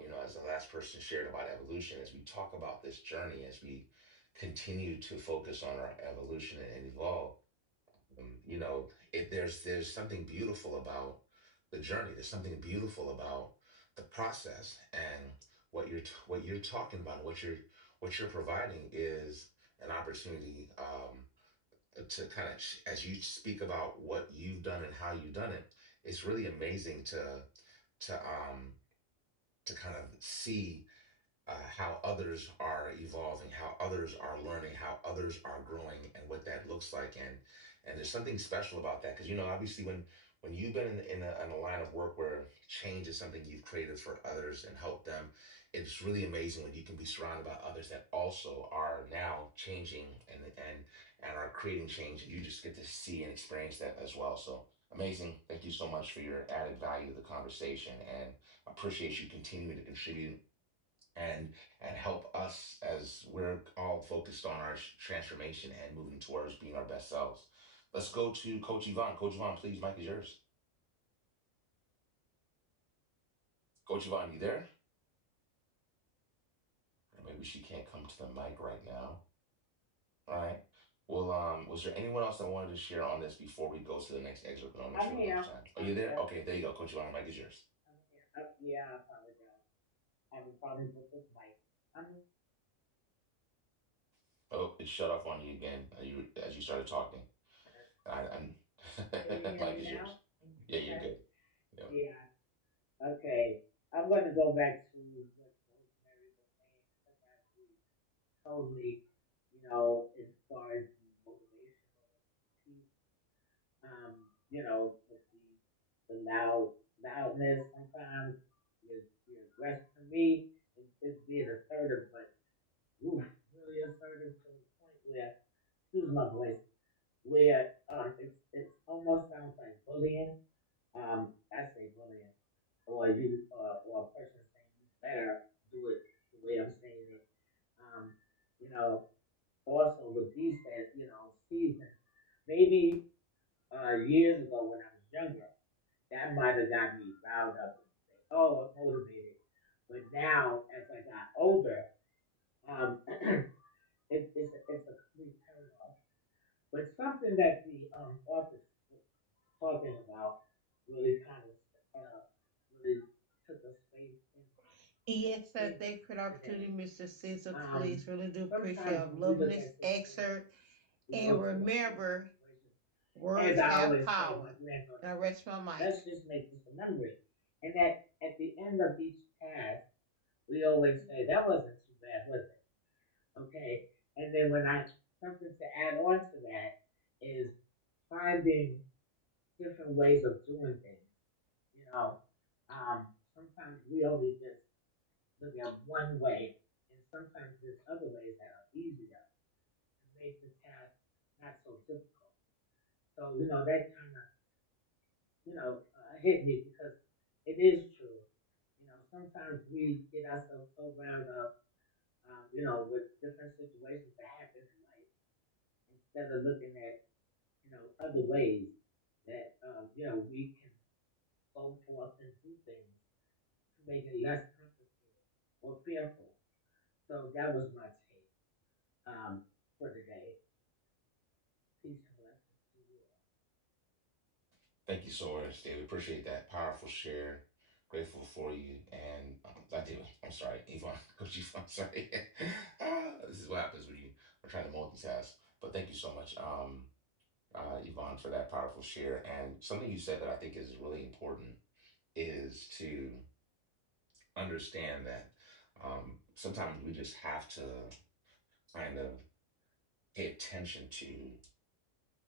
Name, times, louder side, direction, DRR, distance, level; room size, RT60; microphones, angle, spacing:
voice 1, 0.0-7.3 8.2-13.8 14.1-19.4 19.8-21.2 21.9-28.7 29.7-31.1 31.5-54.6 54.9-60.4 61.1-70.4 73.9-74.7 77.1-79.2 80.3-87.6 94.5-97.2 97.5-97.7 98.1-98.5 98.8-100.1 100.4-101.2 101.8-101.9 234.9-237.4 237.9-245.3 245.6-246.8 247.5-251.5 251.8-251.9 252.2-253.2 254.4-258.0 258.7-259.2 260.1-261.3, right 3 dB, 35° right, -1 dB, 0.9 m, -42 dB
voice 2, 84.9-85.5 85.8-86.2 88.3-89.2 90.3-91.5 91.9-92.2 97.7-97.8 99.2-100.1 100.9-101.0 101.9-102.2 103.0-103.5 103.9-105.5 108.4-108.9 109.6-110.8 111.3-111.7 112.7-112.8 113.8-114.2 114.5-114.9 116.1-116.7 117.0-118.3 118.8-119.0 119.3-120.4 121.0-122.2 123.0-123.3 123.5-124.6 124.8-125.3 125.9-126.5 127.2-130.3 130.9-132.3 132.9-134.2 135.0-135.4 135.7-136.0 136.4-137.2 137.8-138.1 138.6-139.0 139.7-141.9 142.5-143.0 143.7-145.5 146.1-147.7 148.3-149.3 149.9-151.8 152.6-153.4 154.1-154.8 155.2-155.9 156.7-158.5 159.6-160.3 160.9-161.5 161.9-162.2 162.7-163.0 163.6-164.1 165.6-165.7 166.4-166.7 167.5-168.0 168.5-169.7 171.1-171.7 173.4-175.0 175.8-176.4 176.7-177.1 177.6-179.1 179.4-179.8 180.5-181.7 182.0-182.4 183.4-183.8 184.2-184.8 185.2-186.7 187.2-187.5 188.1-188.8 189.6-191.0 191.9-192.1 192.7-193.1 193.4-194.5 195.4-196.5 197.1-199.2 200.2-200.3 200.6-200.9 201.4-202.0 203.2-204.2 205.5-206.9 207.5-208.2 208.9-211.5 212.3-213.5 213.7-214.5 216.1-216.9 217.7-218.7 219.3-220.4 221.5-222.8 223.9-224.4 225.6-226.1 227.1-227.9 229.1-229.4 229.8-230.3 231.8-232.3, left 1 dB, 65° left, 0 dB, 1.1 m, -35 dB
voice 3, 165.1-170.4 171.1-172.3 173.2-174.5 175.0-175.9, right 5 dB, 75° right, 6 dB, 0.9 m, -37 dB
2.7 x 2.1 x 3.5 m, 0.31 s
omnidirectional pair, 1.4 m